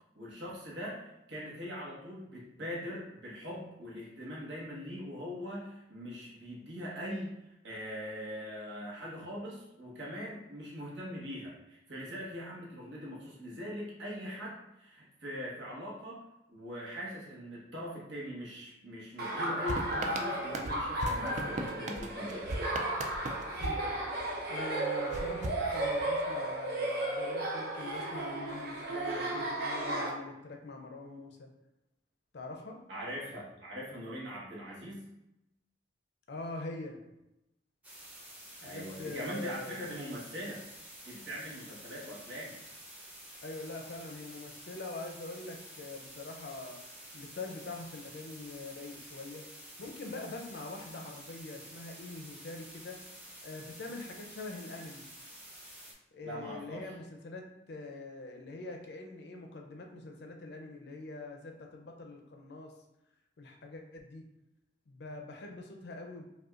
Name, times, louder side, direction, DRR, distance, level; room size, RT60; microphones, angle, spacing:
voice 1, 0.1-7.4 7.6-16.2 16.5-22.6 32.9-35.0 38.6-40.6 41.0-42.5 56.2-56.9, equal, 75° right, -6 dB, 1.2 m, -42 dB
Laughter, 19.2-30.1, right 1 dB, 60° right, 0.7 m, -34 dB
sound 1, 19.7-24.5 25.1-26.3, right 1 dB, 40° right, 0.3 m, -39 dB
voice 2, 24.5-31.5 32.3-32.8 36.3-37.0 38.6-39.9 43.4-46.8 47.1-49.5 49.8-53.0 53.4-55.1 56.1-62.7 63.4-64.3 64.9-66.2, left 2 dB, 60° left, 2 dB, 0.5 m, -44 dB
sound 2, 37.8-55.9, right 1 dB, 10° right, 0.6 m, -50 dB
5.0 x 2.3 x 2.4 m, 0.90 s
head